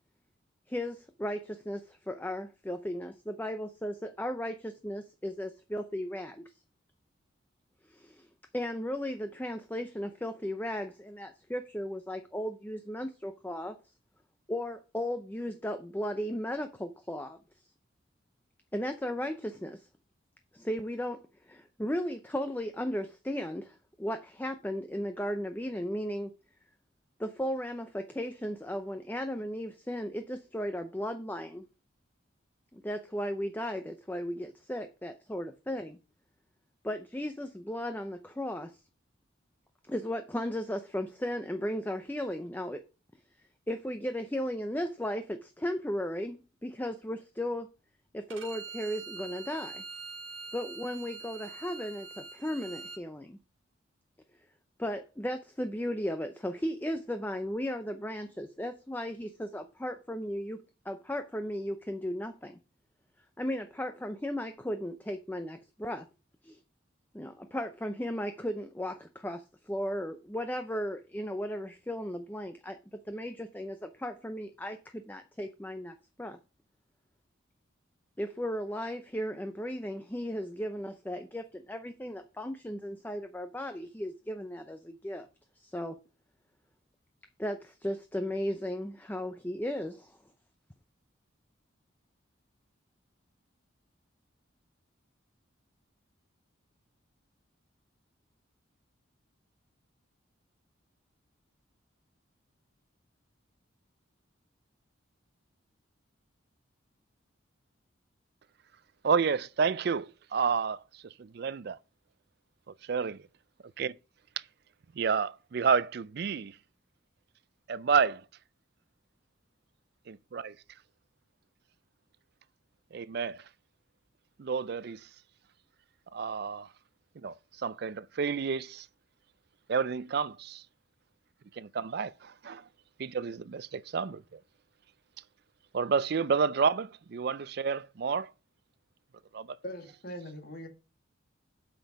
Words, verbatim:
His righteousness for our filthiness. The Bible says that our righteousness is as filthy rags. And really the translation of filthy rags in that scripture was like old used menstrual cloths or old used up bloody medical cloths. And that's our righteousness. See, we don't really totally understand what happened in the Garden of Eden, meaning the full ramifications of when Adam and Eve sinned. It destroyed our bloodline. That's why we die. That's why we get sick, that sort of thing. But Jesus' blood on the cross is what cleanses us from sin and brings our healing. Now, if we get a healing in this life, it's temporary because we're still, if the Lord tarries, going to die. But when we go to heaven, it's a permanent healing. But that's the beauty of it. So he is the vine. We are the branches. That's why he says, apart from you, you apart from me, you can do nothing. I mean, apart from him, I couldn't take my next breath. You know, apart from him, I couldn't walk across the floor or whatever, you know, whatever, fill in the blank. I, but the major thing is, apart from me, I could not take my next breath. If we're alive here and breathing, he has given us that gift, and everything that functions inside of our body, he has given that as a gift. So that's just amazing how he is. Oh, yes. Thank you, uh, Sister Glenda, for sharing it. Okay. Yeah, we have to be, abide in Christ. Amen. Though there is, uh, you know, some kind of failures, everything comes. We can come back. Peter is the best example there. God bless you, Brother Robert. Do you want to share more? Brother Robert.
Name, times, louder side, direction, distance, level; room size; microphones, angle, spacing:
voice 1, 0.7-6.4 7.9-8.3 8.5-13.7 14.5-17.4 18.7-19.9 20.5-21.2 21.5-26.3 27.2-31.6 32.7-36.0 36.8-38.7 39.9-42.8 43.7-47.7 48.1-49.8 50.5-53.4 54.8-60.6 60.8-62.6 63.4-66.0 66.4-66.6 67.1-76.4 78.2-85.3 85.6-86.0 87.4-90.2, equal, 10° left, 0.5 m, -36 dB
Bowed string instrument, 48.3-53.0, right 4 dB, 75° right, 1.6 m, -44 dB
voice 2, 109.0-111.8 112.7-113.2 113.8-114.0 115.0-116.6 117.7-118.2 120.1-120.6 122.9-123.4 124.4-125.1 126.1-126.7 127.2-128.9 129.7-130.6 131.5-132.6 133.0-134.4 135.7-138.3 139.3-139.5, right 6 dB, 55° right, 0.4 m, -30 dB
voice 3, 139.6-140.7, equal, 50° left, 1.7 m, -41 dB
8.1 x 6.1 x 5.3 m
head